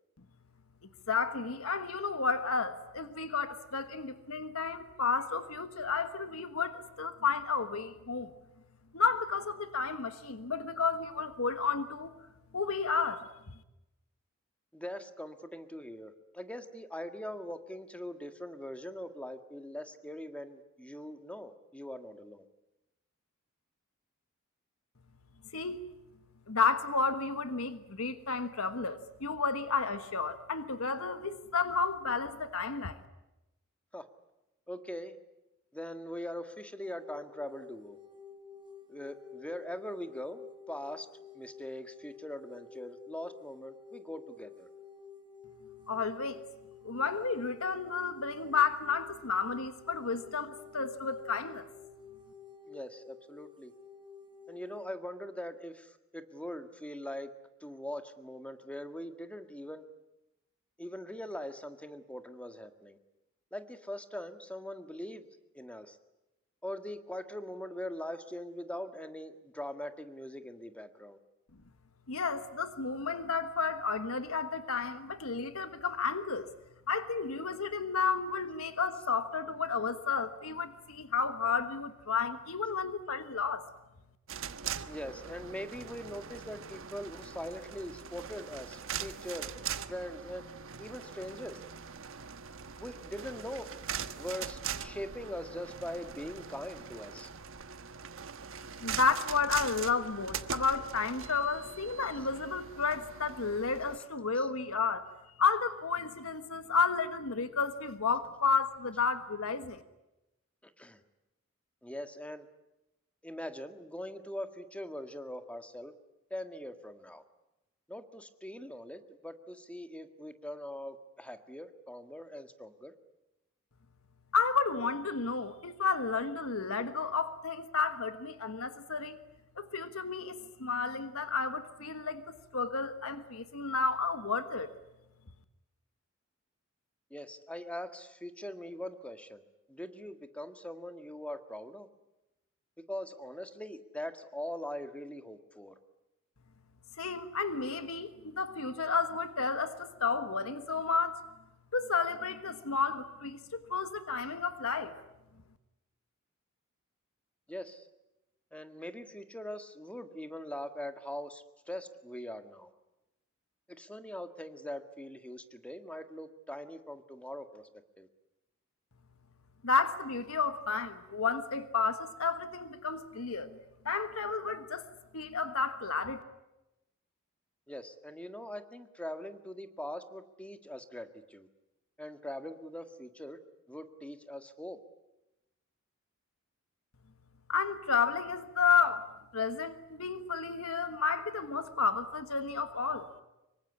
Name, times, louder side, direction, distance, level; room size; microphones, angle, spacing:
voice 1, 1.1-8.3 8.9-12.1 12.5-13.6 25.5-25.8 26.5-33.0 45.9-46.4 46.8-51.7 72.1-76.5 76.9-83.6 98.8-105.1 105.4-109.8 124.3-129.2 129.6-134.7 147.0-151.2 151.7-155.0 169.6-173.5 173.8-174.9 175.1-176.2 187.5-189.1 189.3-193.1, left 5 dB, 85° left, 1.4 m, -32 dB
voice 2, 14.7-22.4 33.9-34.0 34.7-35.2 35.7-38.0 38.9-41.1 41.3-44.7 52.7-53.7 54.5-57.3 57.6-59.8 60.8-63.0 63.5-65.2 65.5-66.0 66.6-71.2 84.8-89.5 89.9-90.4 90.8-91.6 92.8-93.7 94.1-97.3 104.3-104.5 110.6-111.0 111.8-112.5 113.2-115.9 116.3-117.2 117.9-122.9 137.1-139.4 139.7-141.9 142.9-145.7 157.5-157.9 158.5-162.7 163.7-167.7 168.0-168.1 177.7-181.5 182.0-183.4 183.7-184.8, left 1 dB, 5° left, 1.7 m, -42 dB
sound 1, 36.8-54.8, left 6 dB, 25° right, 4.6 m, -52 dB
Printer Scanner Copier Printing Office Motor Servo Laserjet, 84.3-104.0, right 7 dB, 65° right, 1.3 m, -42 dB
25.5 x 23.5 x 9.8 m
head